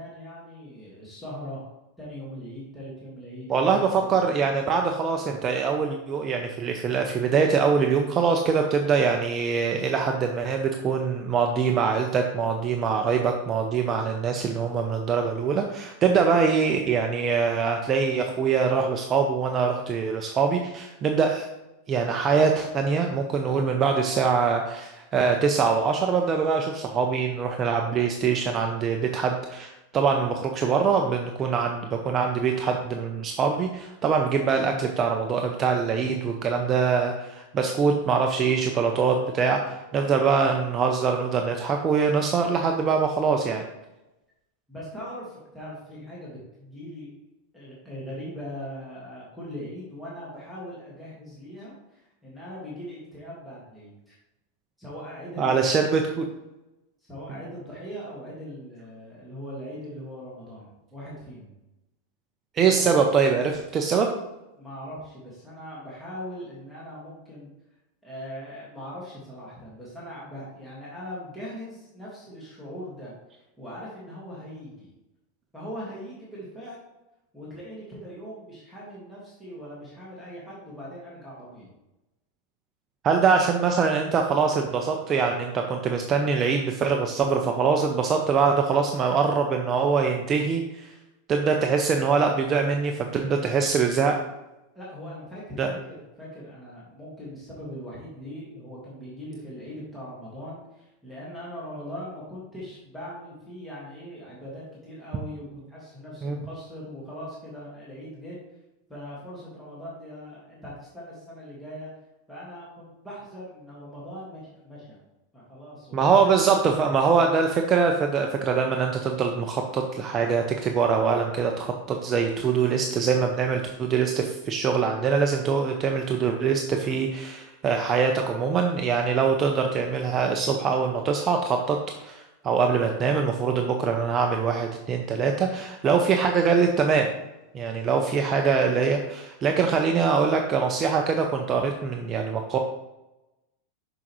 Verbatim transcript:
يعني السهرة تاني يوم العيد، تالت يوم العيد، والله بفكر يعني بعد خلاص انت اول يوم يعني في ال- في ال- في بداية اول اليوم خلاص كده بتبدأ يعني الى حد ما بتكون مقضيه مع عيلتك، مقضيه مع قرايبك، مقضيه مع الناس اللي هم من الدرجة الاولى. تبدأ بقى ايه يعني آه، هتلاقي اخويا راح لاصحابه وانا رحت لاصحابي. نبدأ يعني حياة تانية ممكن نقول من بعد الساعة آه، تسعة وعشرة ببدأ بقى أشوف صحابي نروح نلعب بلاي ستيشن عند بيت حد. طبعا ما بخرجش بره، بنكون عند بكون عند بيت حد من أصحابي. طبعا بنجيب بقى الأكل بتاع رمضان بتاع العيد والكلام ده، بسكوت معرفش ايه شوكولاتات بتاع، نفضل بقى نهزر نفضل نضحك ونسهر لحد بقى ما خلاص يعني. بس تعرف تعرف في حاجة بتجيلي غ- غريبة كل عيد وأنا بحاول أجهز ليها، إن أنا بيجيلي اكتئاب بعد العيد، سواء عيد علشان الضحية، بتكون سواء عيد الضحية أو عيد ال- اللي هو العيد اللي هو رمضان، واحد فيهم. ايه السبب؟ طيب عرفت السبب؟ ما أعرفش، بس أنا بحاول إن أنا ممكن، آه ما أعرفش صراحة، بس أنا ب... يعني أنا مجهز نفسي للشعور ده، وعارف إن هو هيجي، فهو هيجي بالفعل، وتلاقيني كده يوم مش حامل نفسي ولا مش حامل اي حد، وبعدين ارجع طبيعي. هل ده عشان مثلا انت خلاص اتبسطت، يعني انت كنت مستني العيد بفارغ الصبر فخلاص اتبسطت بعد خلاص ما قرب ان هو ينتهي، تبدأ تحس ان هو لا بيضيع مني فبتبدأ تحس بالزهق؟ لا، هو انا فاكر ده فاكر فاكر انا ممكن السبب الوحيد ليه هو كان بيجي لي في العيد بتاع رمضان، لان انا رمضان ما كنتش بعمل فيه يعني ايه عبادات كتير قوي، وكنت حاسس نفسي مم. مقصر، وخلاص كده العيد جه، ففرصة رمضان دي انت هتستنى السنة اللي جاية، فانا كنت بحزن ان رمضان مش مشى، فخلاص ما هو وكأن. بالظبط، ف- ما هو ده الفكرة، فده الفكرة دايما ان انت تفضل مخطط لحاجة، تكتب ورقة وقلم كده تخطط زي تو دو ليست، زي ما بنعمل تو دو ليست في الشغل عندنا لازم تو- تعمل تو دو ليست في آه، حياتك عموما. يعني لو تقدر تعملها الصبح اول ما تصحى تخطط، او قبل ما تنام المفروض إن بكرة ان انا هعمل واحد اتنين تلاتة. لو في حاجة جلت تمام، يعني لو في حاجة اللي هي، لكن خليني اقول لك نصيحة كده، كنت قريت من يعني مقال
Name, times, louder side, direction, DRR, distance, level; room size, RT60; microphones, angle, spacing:
voice 1, 0.0-1.7 2.0-4.2 39.0-39.6 44.7-47.1 47.5-54.2 54.8-55.8 57.1-61.5 62.7-62.9 64.6-67.5 68.0-74.9 75.5-76.8 77.3-81.7 94.7-108.4 108.9-111.9 112.3-115.0 115.3-116.4 138.0-138.4, equal, 5° left, -7 dB, 1.7 m, -40 dB
voice 2, 3.5-21.5 21.9-43.6 55.4-56.2 62.5-64.1 83.0-90.9 91.3-94.2 95.6-95.7 106.2-106.4 115.9-137.1 137.5-142.6, right 5 dB, 25° right, 3 dB, 0.5 m, -23 dB
6.2 x 5.9 x 3.0 m, 0.96 s
supercardioid pair, 155°, 0 cm